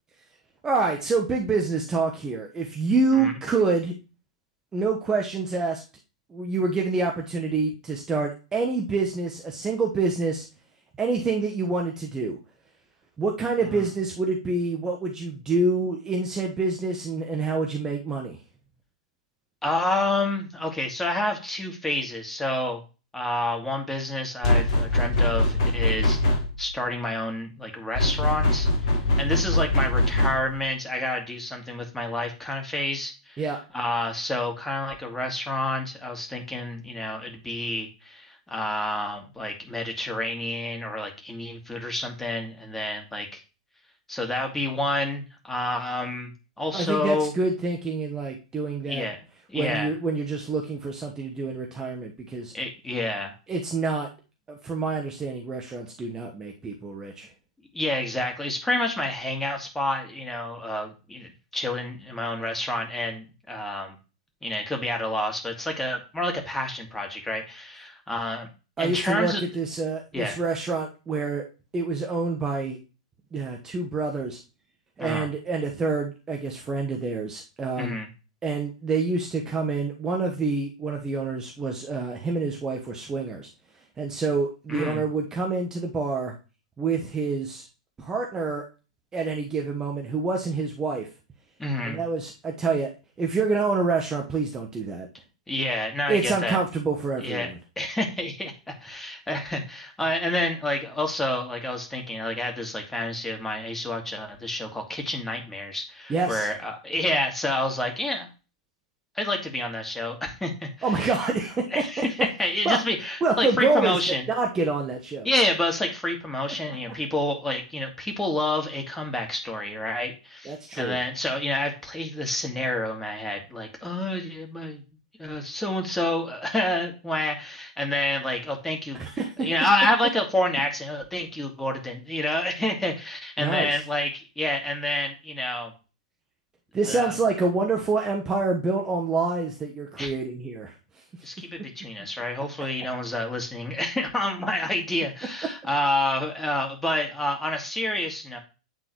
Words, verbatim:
All right, so big business talk here. If you could, no questions asked, you were given the opportunity to start any business, a single business, anything that you wanted to do, what kind of business would it be? What would you do in said business, and, and how would you make money? Um, okay, so I have two phases. So, uh, one business I've uh, dreamt of is starting my own like restaurant. And this is like my retirement. I gotta do something with my life kind of phase. Yeah. Uh, so kind of like a restaurant. I was thinking, you know, it'd be uh like Mediterranean or like Indian food or something. And then like, so that would be one. Um, I think that's also, good thinking and like doing that yeah, when yeah, you when you're just looking for something to do in retirement, because it, yeah. it's not, from my understanding, restaurants do not make people rich. Yeah, exactly. It's pretty much my hangout spot, you know, uh, you know, chilling in my own restaurant, and um, you know, it could be at a loss, but it's like a more like a passion project, right? Um, I in used to terms work of, at this uh, yeah, this restaurant where it was owned by uh, two brothers uh, and and a third, I guess, friend of theirs. Um, hmm and they used to come in. One of the one of the owners was uh, him and his wife were swingers, and so the owner would come into the bar with his partner at any given moment, who wasn't his wife, and hmm that was, I tell you, if you're gonna own a restaurant, please don't do that. Yeah, no, I It's get that. uncomfortable for Yeah. everyone. Yeah. Uh, and then like also like I was thinking like I had this like fantasy of mine. I used to watch uh, this show called Kitchen Nightmares Yes. where uh, yeah, so I was like, yeah, I'd like to be on that show. Oh my God. It just Well, be well, like the free goal is to promotion. not get on that show. Yeah, yeah, but it's like free promotion. You know, people like, you know, people love a comeback story, right? That's And true. then, so, you know, I've played this scenario in my head, like, oh, yeah, my uh, so and so, and then like, oh, thank you. You know, I have like a foreign accent. Oh, thank you, Gordon. You know, and then Nice. like, yeah, and then you know, This sounds um, like a wonderful empire built on lies that you're creating here. just keep it between us, right? Hopefully, no one's uh, listening on my idea. Uh, uh, but uh, on a serious note.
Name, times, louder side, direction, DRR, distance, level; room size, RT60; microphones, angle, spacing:
voice 1, 0.6-3.9 4.7-5.8 6.3-10.4 11.0-12.4 13.2-18.4 33.4-33.6 46.7-49.0 49.5-52.5 53.5-54.1 54.5-57.3 68.8-71.4 71.7-72.8 73.3-74.4 75.0-77.9 78.4-83.5 84.0-86.3 86.8-87.7 88.0-88.6 89.1-91.1 91.8-92.9 93.2-95.1 96.1-97.6 106.1-106.5 110.8-112.1 112.6-112.8 113.2-114.0 114.3-115.3 120.4-121.0 129.0-129.5 133.4-133.7 136.7-140.7, right 3 dB, 15° right, 1 dB, 1.1 m, -27 dB
voice 2, 19.6-22.8 23.1-26.2 26.6-28.9 29.2-33.4 33.7-43.4 44.1-46.3 46.6-47.3 48.9-49.2 49.5-49.9 52.5-53.3 57.7-64.0 64.4-68.5 68.8-69.4 70.1-70.4 75.0-75.3 77.8-78.1 84.7-85.0 91.6-92.0 95.5-96.6 97.2-97.5 97.8-98.5 98.8-108.3 109.2-111.1 111.7-112.1 112.4-114.2 115.2-124.8 125.2-129.0 129.4-135.7 136.9-137.1 140.0-140.1 141.2-148.4, left 1 dB, 5° left, 2 dB, 1.9 m, -28 dB
sound 1, 24.4-26.7 27.9-30.6, left 1 dB, 60° left, 1.7 m, -22 dB
9.2 x 3.8 x 3.0 m, 0.31 s
figure-of-eight pair, 95°, 3 cm